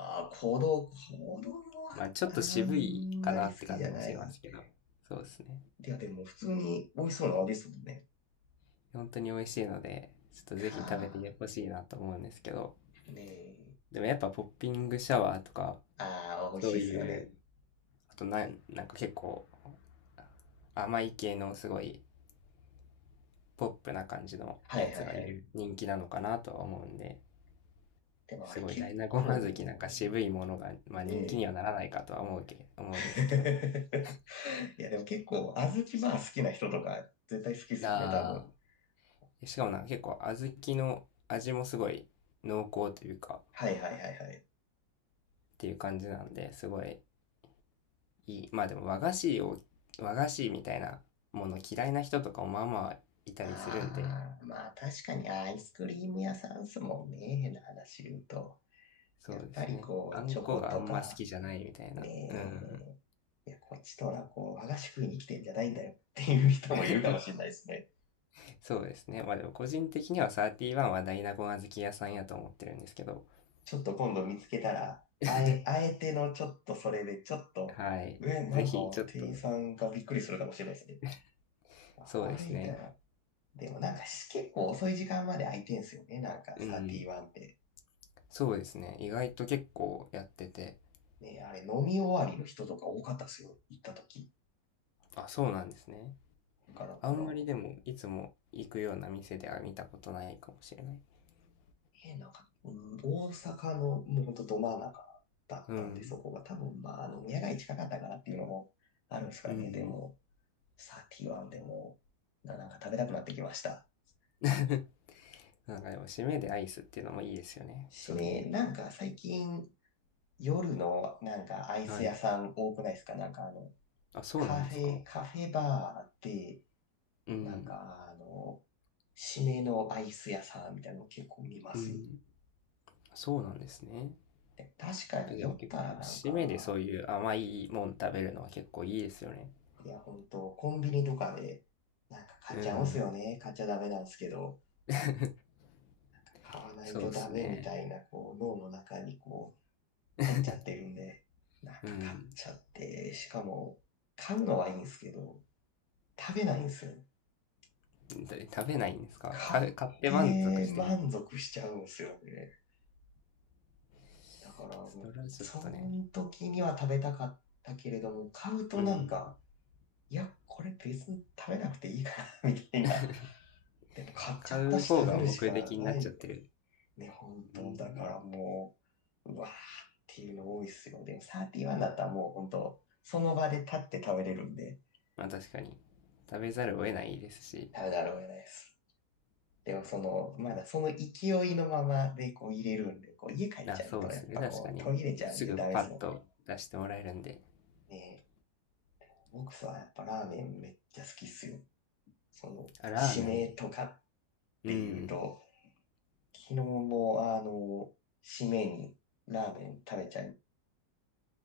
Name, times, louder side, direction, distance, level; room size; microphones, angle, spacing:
voice 1, 0.0-2.0 2.3-4.3 5.8-8.0 10.6-11.1 13.1-13.7 16.0-17.2 24.7-25.3 28.3-30.1 30.9-31.4 32.9-38.4 43.5-44.4 53.4-58.9 59.3-61.1 61.9-62.9 63.5-67.8 73.7-77.8 78.2-81.0 82.0-82.9 83.5-87.5 91.2-93.5 93.8-94.3 96.7-97.4 101.9-105.2 105.5-108.7 109.1-110.1 110.8-111.9 112.4-113.8 117.9-119.7 120.4-123.7 124.4-126.6 127.4-128.6 129.2-132.0 134.6-136.7 139.8-141.6 142.1-144.5 146.4-149.5 150.3-151.2 151.6-153.7 154.2-155.4 156.2-157.0 159.3-159.6 160.1-162.5 164.4-165.1 165.4-167.3 167.6-169.3 170.1-173.1 174.0-176.1 177.0-178.7 179.3-182.8 183.1-184.7 187.7-188.7 189.7-196.0 197.9-198.2 199.3-201.6 202.4-202.7 203.0-204.0 204.7-205.4 206.3-207.9 208.2-208.9 209.3-210.3, left 6 dB, 65° left, 1.2 m, -37 dB
voice 2, 1.9-4.6 5.1-5.6 8.9-10.1 10.5-12.7 13.9-15.8 16.6-17.3 18.2-19.8 20.2-20.3 20.8-22.0 23.6-27.2 28.4-33.1 37.8-38.4 39.4-41.0 41.3-42.0 42.4-43.4 45.6-47.0 48.3-49.6 50.0-51.0 51.3-53.0 53.3-54.1 59.2-62.0 62.3-62.8 66.7-67.1 68.3-73.2 75.2-75.6 77.8-78.2 78.5-79.4 81.0-81.2 81.7-82.8 86.6-87.0 88.3-90.7 95.2-96.1 97.0-98.3 98.5-101.0 105.7-106.2 109.5-110.0 114.4-114.8 115.1-118.5 121.9-122.1 124.1-125.0 127.3-127.7 131.7-132.2 133.1-134.1 135.3-135.5 136.0-139.5 142.5-143.1 144.9-145.3 146.3-147.7 150.2-150.6 151.8-152.3 158.1-160.9 164.1-164.6 165.0-165.9 168.8-169.1 172.8-173.2 173.9-176.4 177.5-178.1 185.2-185.7 186.3-187.7 193.7-194.9 195.3-196.2 196.5-197.4 202.8-203.4 204.6-205.2, left 10 dB, 90° left, 1.4 m, -37 dB
4.4 x 2.1 x 3.7 m
omnidirectional pair, 2.0 m